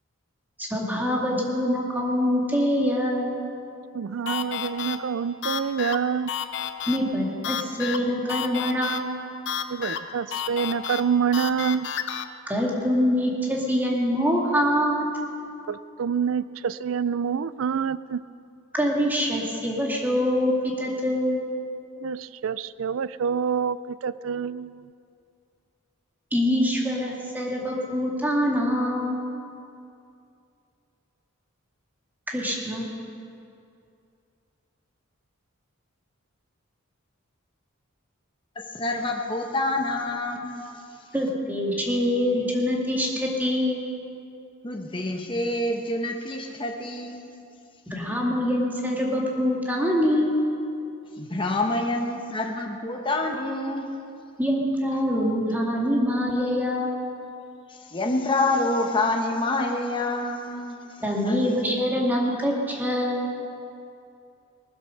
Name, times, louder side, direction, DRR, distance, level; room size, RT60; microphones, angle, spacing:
voice 1, 0.6-3.4 6.9-9.1 12.5-15.1 18.7-21.4 26.3-29.2 32.3-32.9 41.1-43.8 47.9-50.4 54.4-57.0 61.0-63.3, equal, 10° right, -2 dB, 2.1 m, -24 dB
voice 2, 3.9-6.3 9.7-11.9 15.7-18.2 21.9-24.9, right 7 dB, 65° right, 17 dB, 0.4 m, -27 dB
sound 1, 4.3-12.3, left 8 dB, 55° left, 0.6 m, -32 dB
voice 3, 38.6-40.6 44.6-47.3 51.2-53.9 57.7-60.8 61.2-61.4 62.3-62.4, left 2 dB, 25° left, 2 dB, 1.0 m, -27 dB
19.0 x 10.5 x 6.5 m, 2.5 s
head